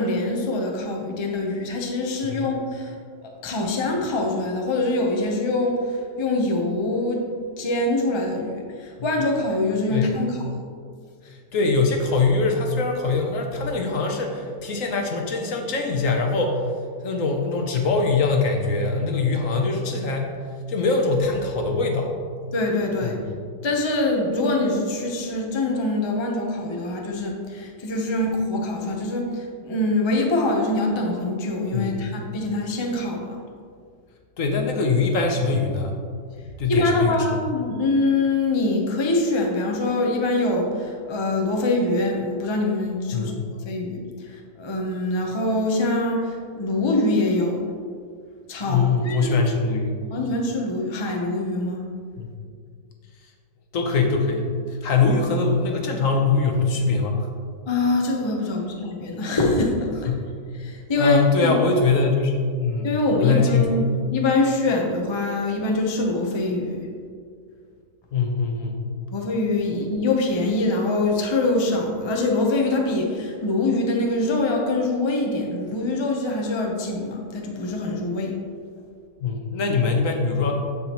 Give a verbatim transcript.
连锁的烤鱼店的鱼，它其实是用烤箱烤出来的，或者是有一些是用用油煎出来的鱼。万州烤鱼就是用炭烤的。对，有些烤鱼就是它虽然烤鱼，但是它那个鱼好像是提前拿什么蒸箱蒸一下，然后那种那种纸包鱼一样的感觉，那个鱼好像就是吃起来就没有这种炭烤的味道。对对对，但是如果你是去吃正宗的万州烤鱼的话，就是这就, 就是用火烤出来，就是嗯，唯一不好的就是你要等很久，因为它毕竟它现烤嘛。对，但那个鱼一般什么鱼呢？一般的话，嗯，你可以选，比方说一般有呃罗非鱼，不知道你们吃不吃罗非鱼，嗯，然后像鲈鱼也有，炒。我喜欢吃鲈鱼。哦，你喜欢吃鲈海鲈鱼吗？都可以，都可以。海鲈鱼和那个正常鲈鱼有什么区别吗？啊，这个我也不知道有什么区别的。因为、嗯、对啊，我也觉得就是，嗯、因为我们一般一般选的话，一般就吃罗非鱼。嗯嗯嗯。罗非鱼又便宜，然后刺儿又少，而且罗非鱼它比鲈鱼的那个肉要更入味一点。鲈鱼肉其实还是有点紧嘛，它就不是很入味。嗯，那你们一般比如说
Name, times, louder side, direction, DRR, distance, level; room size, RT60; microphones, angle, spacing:
voice 1, 0.0-2.9 3.4-7.3 7.6-10.6 22.5-23.2 23.6-33.4 36.7-43.3 43.6-47.7 48.5-49.3 50.1-51.9 57.7-59.9 60.6-61.5 62.8-66.9 69.1-78.4, left 2 dB, 35° left, 0 dB, 0.4 m, -24 dB
voice 2, 11.2-16.6 17.0-20.3 20.7-22.1 31.7-32.1 34.4-36.0 36.6-37.2 43.1-43.5 48.7-50.0 52.2-52.3 53.7-57.2 60.1-60.3 61.0-63.0 63.2-63.8 68.1-68.8 79.2-80.6, left 4 dB, 60° left, 3 dB, 1.0 m, -22 dB
7.5 x 7.2 x 2.9 m, 2.1 s
omnidirectional pair, 1.8 m